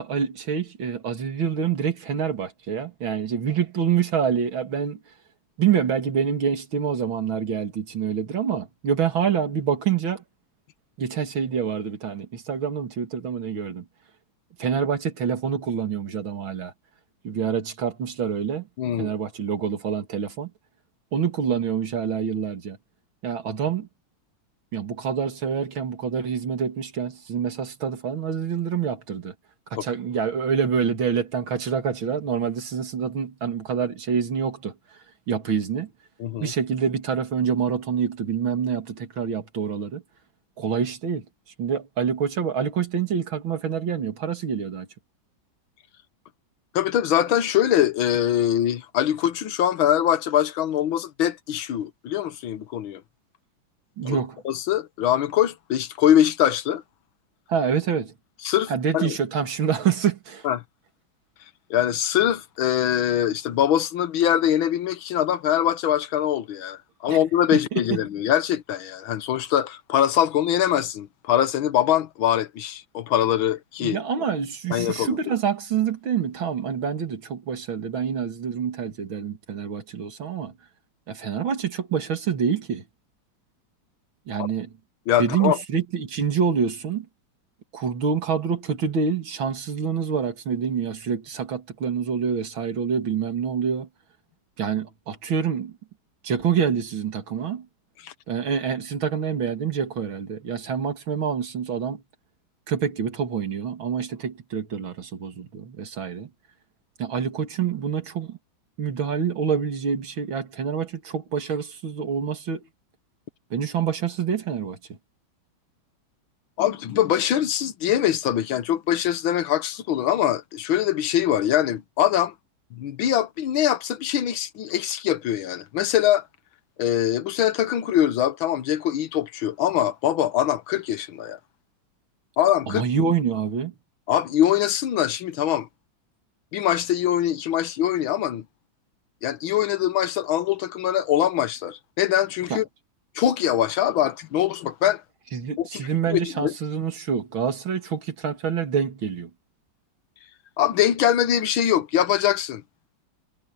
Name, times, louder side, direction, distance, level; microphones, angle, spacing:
voice 1, 0.0-5.0 5.6-10.2 11.0-13.8 14.6-16.7 17.2-18.7 19.0-20.5 21.1-22.8 23.2-23.9 24.7-29.3 29.7-34.7 35.3-35.9 36.4-40.0 40.6-41.2 41.6-44.9 54.0-54.4 57.5-58.1 58.7-60.5 67.1-67.2 67.5-68.0 73.8-80.5 81.1-82.8 84.3-84.7 85.2-87.1 87.7-93.9 94.6-95.7 96.2-97.7 98.3-102.0 102.7-106.3 107.0-108.4 108.8-112.6 113.5-114.8 132.7-133.7 142.5-142.6 145.3-149.3, right 7 dB, 80° right, 3.1 m, -26 dB
voice 2, 18.8-19.1 29.8-29.9 36.2-36.5 46.7-53.0 54.1-56.8 58.4-59.2 60.4-60.6 61.7-74.0 74.7-75.2 84.4-84.5 85.1-85.6 98.0-98.1 116.6-122.3 122.7-126.2 126.8-131.4 132.4-132.8 134.1-135.7 136.5-138.4 139.2-142.7 143.2-145.0 145.6-145.7 146.1-146.5 150.6-152.6, left 11 dB, 90° left, 1.8 m, -23 dB
omnidirectional pair, 2.2 m